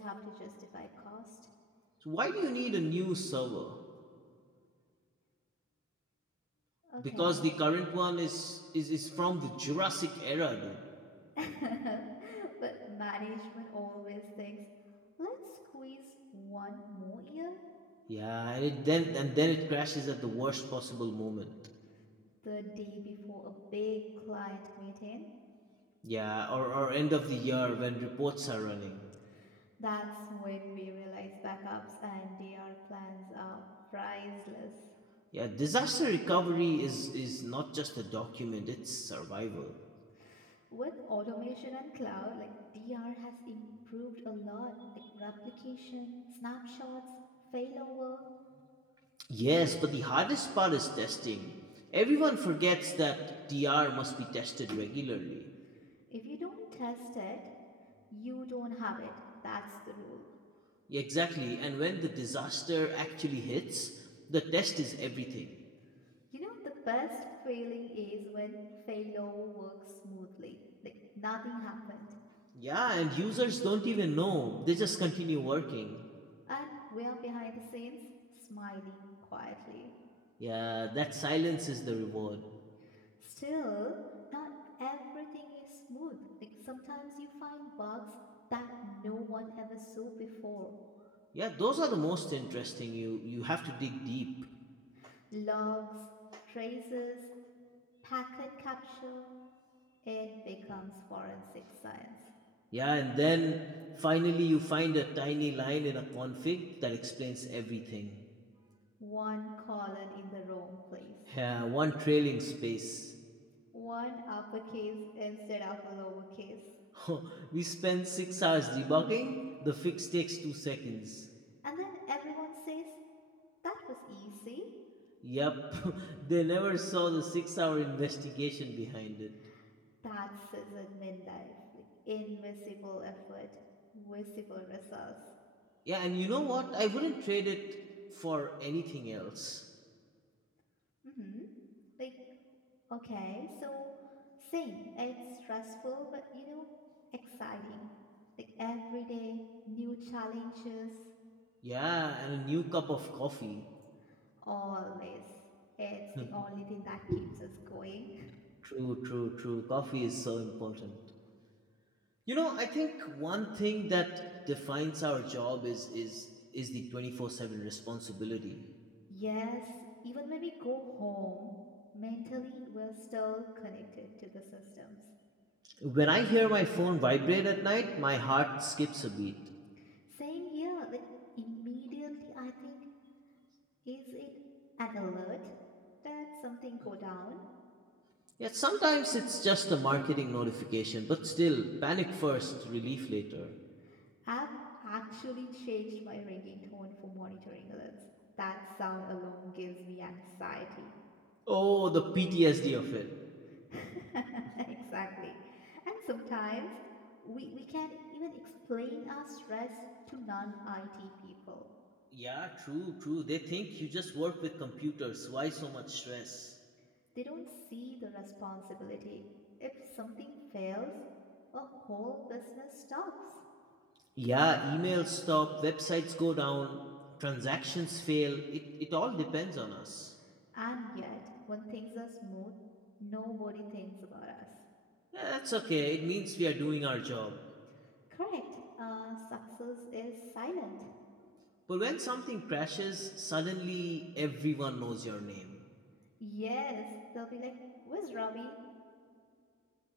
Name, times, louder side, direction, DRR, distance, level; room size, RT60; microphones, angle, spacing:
voice 1, 0.0-1.4 6.8-7.5 11.4-14.6 15.2-17.6 22.4-25.3 29.2-33.6 33.9-34.7 40.2-42.5 42.7-44.7 45.1-46.2 46.4-47.0 47.5-48.2 55.7-55.8 56.1-57.4 58.1-59.1 59.4-60.2 66.3-68.6 68.9-70.5 71.1-72.1 76.5-78.0 78.3-79.0 79.3-79.9 82.8-84.0 84.3-84.5 84.8-88.1 88.5-90.7 94.9-96.1 96.5-97.3 98.0-99.3 100.0-102.2 109.0-111.1 113.7-116.7 121.6-122.9 123.6-124.7 129.3-129.7 130.0-133.5 133.9-135.1 141.0-141.5 142.0-142.4 142.9-144.1 144.4-146.7 147.1-147.9 148.6-149.4 149.7-150.9 154.4-155.3 155.8-158.3 169.1-171.5 171.9-175.0 179.8-181.0 181.4-182.8 183.8-184.3 184.8-185.5 186.0-187.4 193.8-194.5 194.8-197.9 198.4-200.9 203.5-206.8 207.2-211.6 217.1-219.2 219.6-220.9 221.5-223.1 230.5-231.2 231.5-232.5 233.0-234.5 237.8-240.9 246.2-247.5 247.8-248.6, left 2 dB, 40° left, -2 dB, 1.4 m, -42 dB
voice 2, 2.0-3.8 7.0-10.8 18.1-21.5 26.0-29.0 35.3-39.7 49.3-51.5 51.9-53.2 53.5-55.5 60.9-63.9 64.3-65.5 72.5-76.0 80.4-82.4 91.3-94.3 96.3-96.4 102.7-103.6 104.0-108.1 111.3-113.1 116.9-121.3 125.2-129.3 135.9-137.6 138.1-139.6 151.6-153.6 156.2-156.3 157.1-157.2 158.6-161.0 162.3-164.1 164.5-166.3 166.5-168.6 175.8-179.3 188.4-193.5 201.5-203.1 212.1-216.6 224.2-226.8 227.2-228.6 228.9-230.1 235.1-237.4 241.7-245.6, right 1 dB, 20° right, 3 dB, 1.0 m, -33 dB
29.0 x 16.5 x 8.6 m, 2.3 s
head